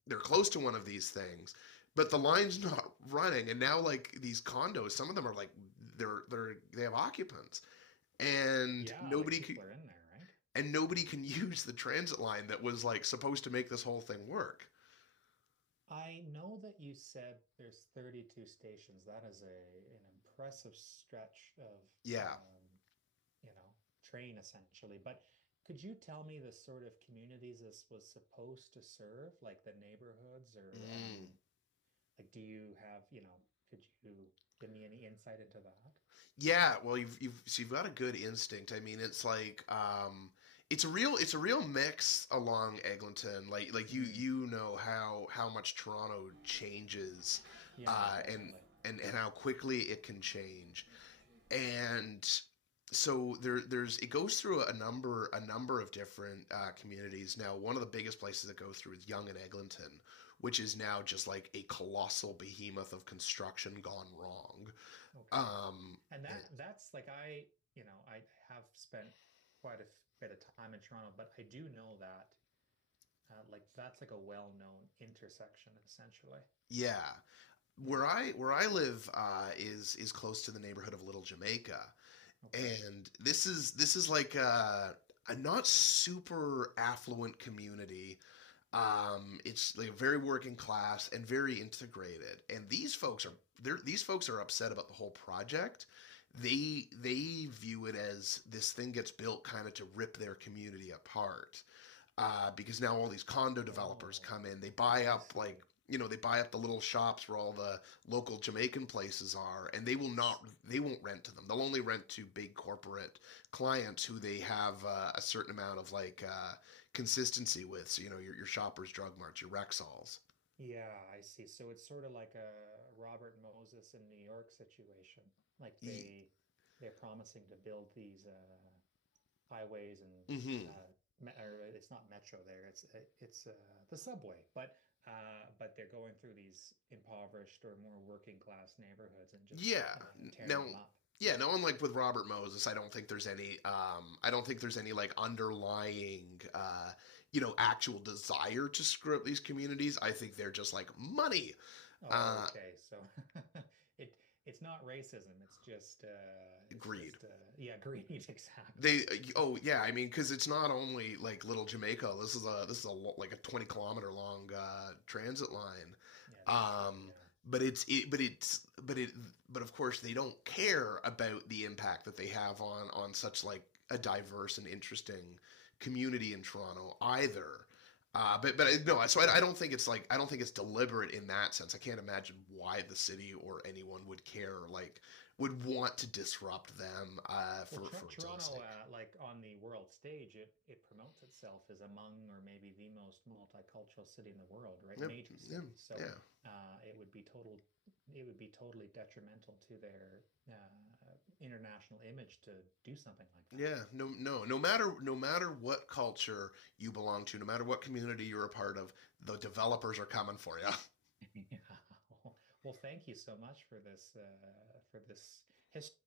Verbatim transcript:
they're close to one of these things, but the line's not running. And now like these condos, some of them are like, they're, they're, they have occupants and yeah, nobody like could, are in there, right? And nobody can use the transit line that was like supposed to make this whole thing work. I know that you said there's thirty-two stations. That is a an impressive stretch of yeah, um, you know, train essentially. But could you tell me the sort of communities this was supposed to serve, like the neighborhoods, or mm. um, like do you have, you know, could you give me any insight into that? Yeah, well, you've you've so you've got a good instinct. I mean, it's like um, it's a real it's a real mix along Eglinton. Like like you you know how how much Toronto changes, yeah, uh, and and and how quickly it can change, and so there there's it goes through a number a number of different uh, communities. Now, one of the biggest places that go through is Yonge and Eglinton, which is now just like a colossal behemoth of construction gone wrong. Okay. Um, and that that's like I you know I have spent quite a bit of time in Toronto, but I do know that uh, like that's like a well-known intersection essentially. Yeah. Where I where I live uh, is is close to the neighborhood of Little Jamaica. Okay. And this is this is like a, a not super affluent community. Um, it's like very working class and very integrated. And these folks are they're these folks are upset about the whole project. They they view it as this thing gets built kind of to rip their community apart. Uh, because now all these condo developers come in, they buy up like you know, they buy up the little shops where all the local Jamaican places are, and they will not, they won't rent to them. They'll only rent to big corporate clients who they have uh, a certain amount of like uh, consistency with. So, you know, your, your Shoppers Drug Marts, your Rexalls. Yeah, I see. So it's sort of like a Robert Moses in New York situation. Like they, they're promising to build these uh, highways and mm-hmm. uh, or it's not metro there. It's, it's uh, the subway, but Uh, but they're going through these impoverished or more working class neighborhoods and just yeah. uh, tearing now, them up. Yeah, no, unlike with Robert Moses, I don't think there's any. Um, I don't think there's any like underlying, uh, you know, actual desire to screw up these communities. I think they're just like money. Oh, uh, okay, so it. It's not racism. It's just uh, it's greed. Just, uh, yeah, greed. Exactly. They. Oh, yeah. I mean, because it's not only like Little Jamaica. This is a this is a like a twenty kilometer long uh, transit line. Yeah, um, yeah. But it's it. But it's but it. But of course, they don't care about the impact that they have on on such like a diverse and interesting community in Toronto either. Uh, but but no, so I, I don't think it's like I don't think it's deliberate in that sense. I can't imagine why the city or anyone would care, like would want to disrupt them. Uh, for, well, for Toronto, uh, like on the world stage, it, it promotes itself as among or maybe the most multicultural city in the world, right? Yep. Major city. Yep. So yeah. uh, it would be total. It would be totally detrimental to their uh, international image to do something like that. Yeah, no, no, no matter no matter what culture you belong to, no matter what community you're a part of, the developers are coming for you. Yeah. Well, thank you so much for this uh, for this his,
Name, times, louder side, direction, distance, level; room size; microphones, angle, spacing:
voice 1, 0.1-7.9 8.2-9.6 10.5-14.5 22.0-22.4 30.7-31.3 36.2-48.5 48.8-51.2 51.5-52.4 52.9-66.0 66.3-66.4 76.7-77.5 77.8-85.0 85.3-93.3 93.6-105.5 105.9-120.2 125.8-126.0 130.3-130.8 139.5-140.7 141.2-152.5 156.7-157.1 158.8-167.1 167.4-173.6 173.9-187.9 188.2-188.5 195.0-195.1 195.5-195.7 196.0-196.1 203.5-210.9, left 7 dB, 80° left, 0.4 m, -38 dB
voice 2, 8.8-9.3 9.6-10.4 15.9-22.7 23.4-23.7 24.0-31.4 32.2-34.3 34.6-35.9 43.9-44.3 47.8-48.7 65.1-65.5 66.1-67.5 67.8-69.1 69.6-72.3 73.3-76.5 77.8-78.0 82.4-82.7 93.2-93.4 103.7-104.3 104.9-105.6 110.1-110.4 120.6-125.3 125.6-126.3 126.8-128.8 129.5-130.3 130.6-130.9 131.2-139.7 139.9-140.9 152.0-159.0 166.3-167.3 187.7-197.6 198.1-203.7 211.3-215.9, right 3 dB, 45° right, 0.6 m, -54 dB
sound 1, 46.3-52.1, right 3 dB, 70° right, 1.3 m, -64 dB
7.9 x 5.2 x 2.9 m
head